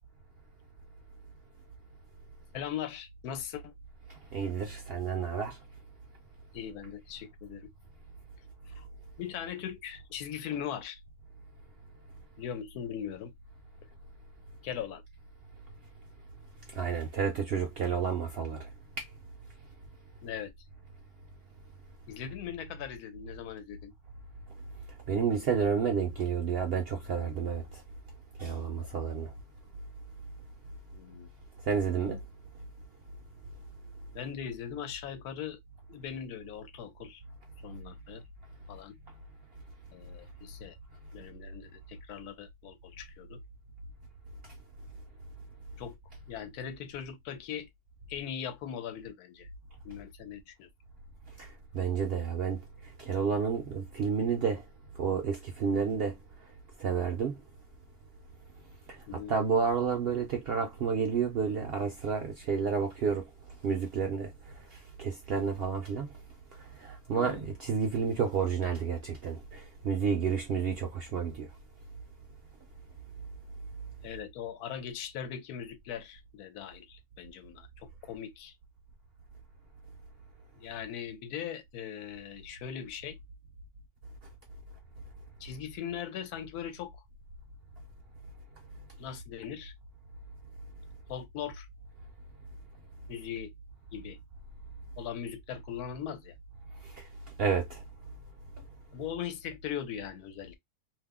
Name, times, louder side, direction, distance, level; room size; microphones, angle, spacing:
voice 1, 2.5-3.7 6.5-7.7 8.7-8.9 9.2-11.0 12.4-13.3 14.6-15.0 20.2-20.5 22.1-23.9 30.9-31.3 34.1-35.6 35.9-37.2 37.6-38.2 38.7-38.9 39.9-40.8 41.1-43.4 45.8-46.0 46.3-47.7 48.1-49.5 49.8-50.7 59.1-59.3 67.1-67.5 74.0-78.5 80.5-83.2 85.4-87.0 89.0-89.7 91.1-91.7 93.1-93.5 93.9-94.2 95.0-96.3 98.9-100.6, left 9 dB, 90° left, 1.1 m, -40 dB
voice 2, 4.3-5.6 16.7-18.7 19.0-19.1 25.1-27.6 28.4-29.3 31.7-32.2 51.4-51.5 51.7-52.6 53.0-54.6 55.0-56.1 56.8-57.4 58.9-59.0 59.3-63.3 63.6-64.3 64.7-66.1 66.8-71.5 97.4-97.8, right 6 dB, 65° right, 0.6 m, -30 dB
2.7 x 2.0 x 3.5 m
omnidirectional pair, 1.6 m